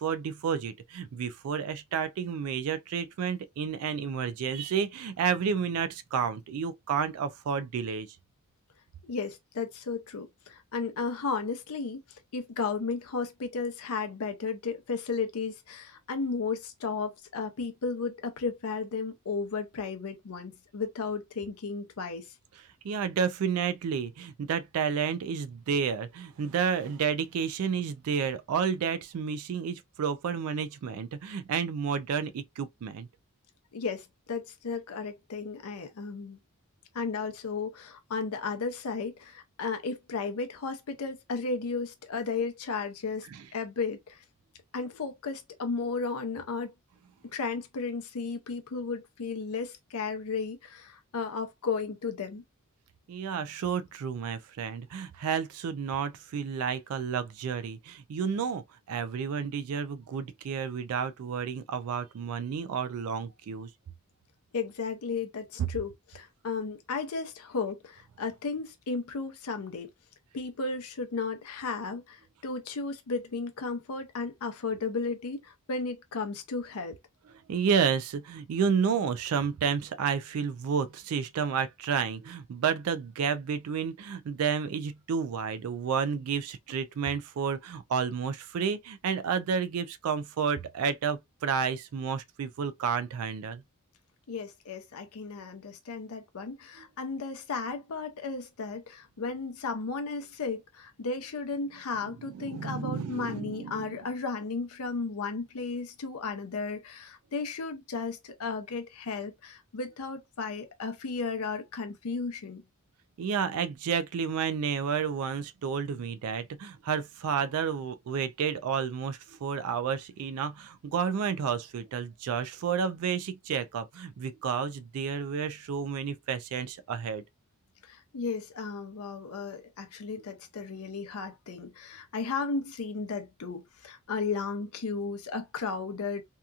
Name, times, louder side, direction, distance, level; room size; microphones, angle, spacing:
voice 1, 0.0-8.1 22.8-33.1 43.3-43.5 53.1-63.7 77.5-93.6 102.2-104.0 113.2-127.2, right 6 dB, 75° right, 0.3 m, -31 dB
voice 2, 9.0-12.0 12.3-22.3 33.7-36.4 36.9-44.2 44.7-46.7 47.3-52.4 64.5-69.9 70.3-77.0 94.3-112.6 127.8-136.2, left 4 dB, 80° left, 0.6 m, -34 dB
2.8 x 2.3 x 2.4 m
head